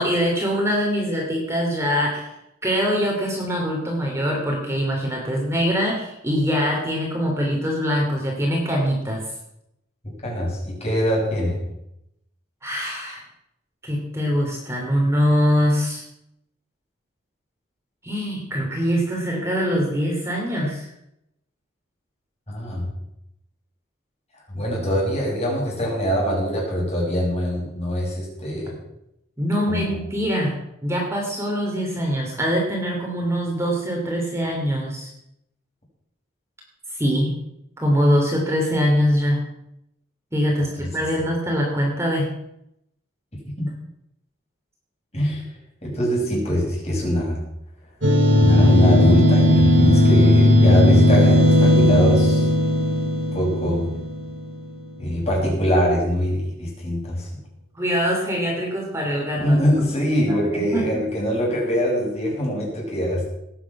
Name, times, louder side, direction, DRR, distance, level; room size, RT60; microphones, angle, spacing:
voice 1, 0.0-2.3 2.6-9.2 12.6-13.2 13.8-16.0 18.0-20.9 29.4-30.5 30.8-35.1 36.9-37.3 37.8-39.4 40.3-42.3 57.7-59.6 60.3-61.0, equal, 15° right, -1 dB, 2.9 m, -23 dB
voice 2, 10.0-11.6 22.5-22.9 24.5-28.7 29.7-30.0 40.8-40.9 43.6-43.7 45.1-45.4 45.8-47.4 48.3-52.5 53.3-53.9 55.0-57.3 59.3-63.3, equal, 35° left, -3 dB, 6.3 m, -23 dB
sound 1, 48.0-54.6, left 1 dB, 80° right, 2.8 m, -16 dB
18.5 x 8.9 x 5.9 m, 0.81 s
head